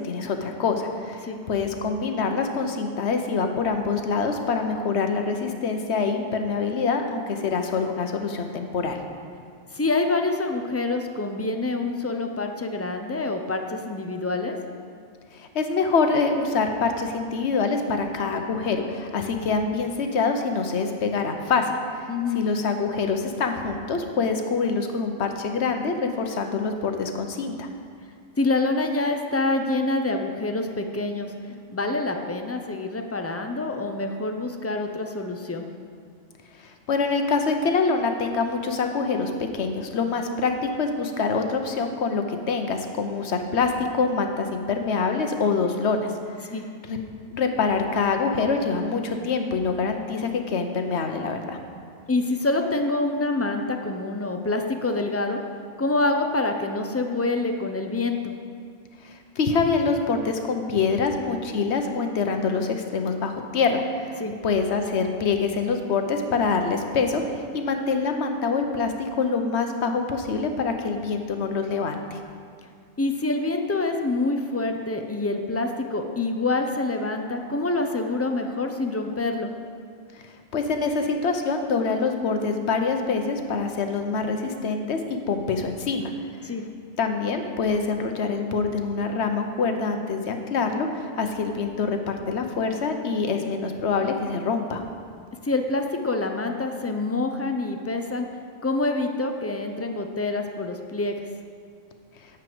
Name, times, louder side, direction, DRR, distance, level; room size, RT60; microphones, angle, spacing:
voice 1, 0.0-9.0 15.3-22.1 22.3-27.7 36.6-46.1 46.4-46.5 46.9-47.0 47.3-51.6 59.0-72.2 80.5-85.0 85.3-86.1 87.0-94.8, left 4 dB, 65° left, 5 dB, 1.1 m, -25 dB
voice 2, 9.7-14.6 22.1-22.4 28.4-31.3 31.7-35.7 46.5-46.6 52.1-55.4 55.8-58.3 64.2-64.3 73.0-79.5 86.4-86.7 95.4-98.3 98.6-101.2, left 2 dB, 20° left, 4 dB, 0.3 m, -26 dB
11.0 x 4.7 x 7.7 m, 2.3 s
omnidirectional pair, 1.2 m